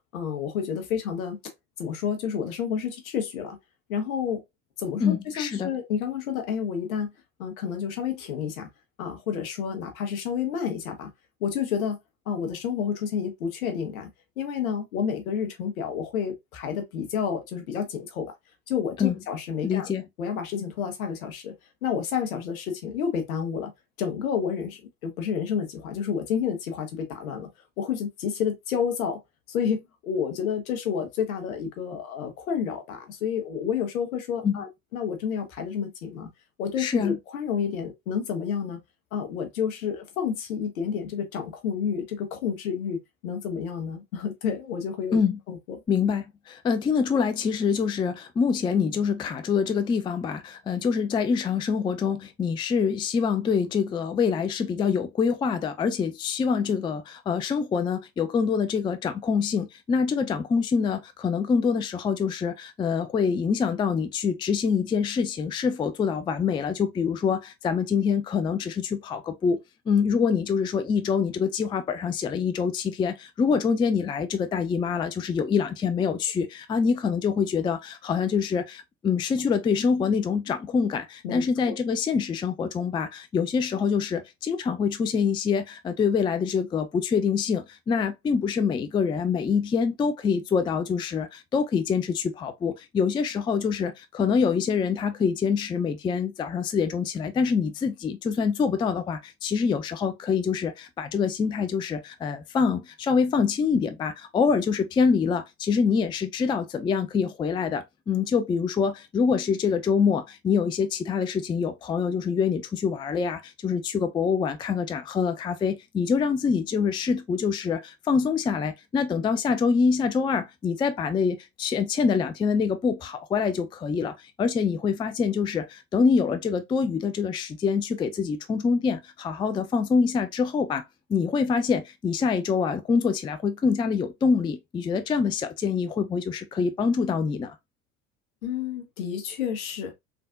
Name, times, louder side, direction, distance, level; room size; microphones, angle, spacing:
voice 1, 0.1-1.4 1.8-3.6 3.9-4.4 4.8-7.1 7.4-8.7 9.0-11.1 11.4-12.0 12.3-14.1 14.4-18.3 18.7-19.9 20.2-21.5 21.8-23.7 24.0-27.5 27.8-29.2 29.5-36.3 36.6-38.8 39.1-45.2 45.5-45.8 81.2-81.7 138.4-140.0, left 7 dB, 75° left, 1.0 m, -30 dB
voice 2, 5.0-5.7 19.0-19.2 19.6-20.1 34.4-34.6 36.8-37.2 45.1-45.4 45.9-130.8 131.1-137.5, left 6 dB, 15° left, 0.3 m, -25 dB
3.4 x 2.5 x 2.4 m
hypercardioid pair, 75°, 42 cm